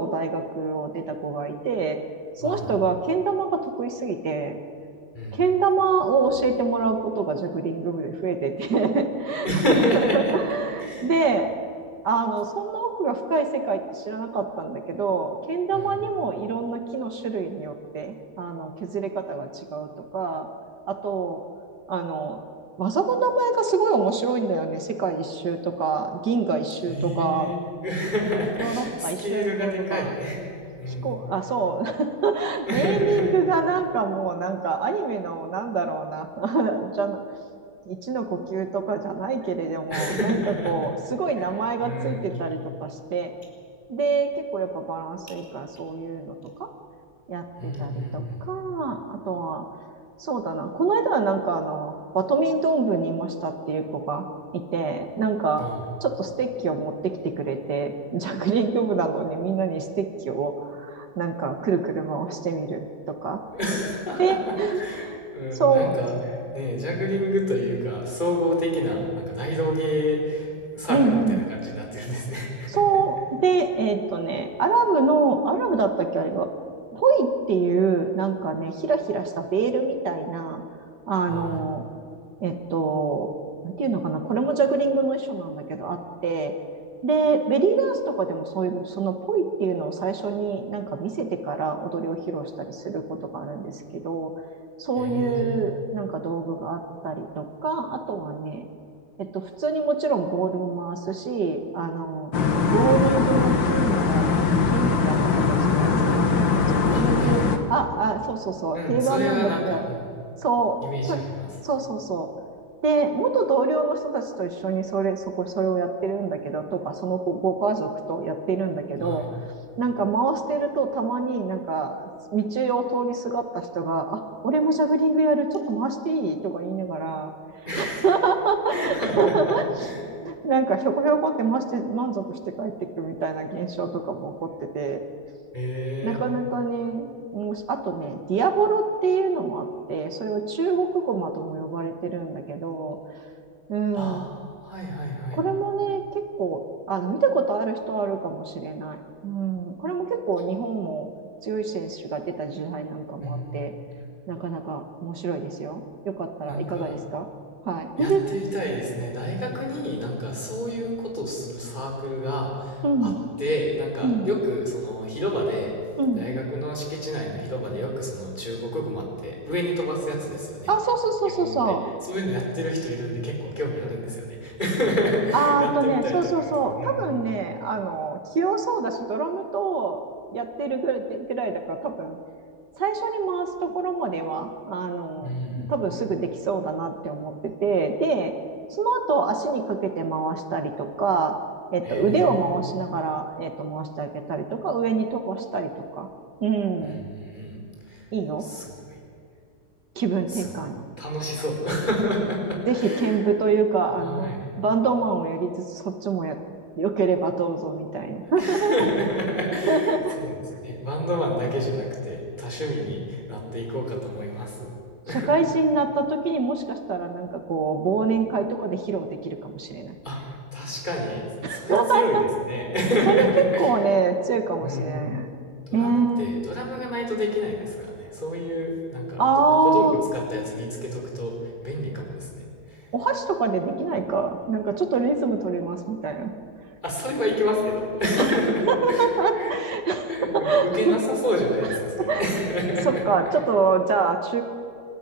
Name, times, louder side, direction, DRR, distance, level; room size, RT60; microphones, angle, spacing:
voice 1, 0.0-2.0 2.4-4.6 5.3-9.5 9.9-11.5 12.0-20.5 20.9-21.4 21.9-22.4 22.8-27.5 28.6-30.1 31.0-37.2 37.9-43.3 43.9-46.7 47.3-49.6 50.2-54.3 54.5-55.7 56.0-63.4 64.2-65.1 65.6-65.9 70.9-71.4 72.7-76.5 76.9-80.6 81.1-81.8 82.4-83.3 83.6-86.5 87.0-94.3 94.8-98.7 99.2-102.3 102.7-104.3 104.7-106.2 106.7-109.8 110.4-111.2 111.6-112.3 112.8-119.2 119.8-127.3 127.8-129.9 130.2-135.0 136.0-137.1 137.3-143.0 143.7-144.2 145.3-151.1 151.4-153.7 154.3-157.3 157.7-158.3 162.8-163.2 164.0-164.3 166.0-166.2 170.7-171.8 175.3-180.0 180.3-182.2 182.8-185.3 185.7-188.3 188.7-191.3 191.7-196.1 196.4-197.0 198.1-198.5 200.0-200.8 202.7-206.4 206.8-208.9 209.7-210.2 215.1-220.0 221.4-222.2 223.1-223.3 223.6-225.3 225.7-226.3 229.2-230.0 232.9-236.3 238.2-238.4 238.7-241.0 242.0-242.3 242.9-244.4, right 4 dB, 60° right, 7 dB, 1.8 m, -25 dB
voice 2, 9.4-10.3 10.8-11.1 15.7-15.9 26.9-27.6 27.8-30.5 30.8-31.1 32.7-33.3 39.9-40.9 41.4-41.5 41.8-42.3 47.6-48.4 55.6-55.8 63.5-72.8 81.3-81.6 95.0-95.6 106.9-107.5 108.7-110.0 110.8-111.5 119.0-119.2 127.7-128.1 128.7-129.5 129.8-130.0 135.5-136.2 143.9-144.3 144.6-145.4 153.2-153.5 156.5-156.9 158.0-163.1 163.4-165.7 166.2-170.7 171.2-171.7 172.1-176.5 176.8-177.1 185.2-185.7 191.8-192.5 196.8-197.6 197.9-198.0 198.4-198.6 200.3-200.5 201.0-203.2 204.0-204.5 208.4-214.7 215.0-215.3 220.0-220.2 220.5-223.7 224.6-224.9 225.7-229.9 230.1-231.4 231.6-232.4 232.7-232.9 236.8-239.1 239.3-239.5 240.1-243.0, equal, 20° left, 0 dB, 5.0 m, -28 dB
Skyline Residential Traffic Distant, 102.3-107.6, left 4 dB, 70° left, 2.2 m, -21 dB
27.0 x 13.5 x 9.7 m, 2.4 s
omnidirectional pair, 2.2 m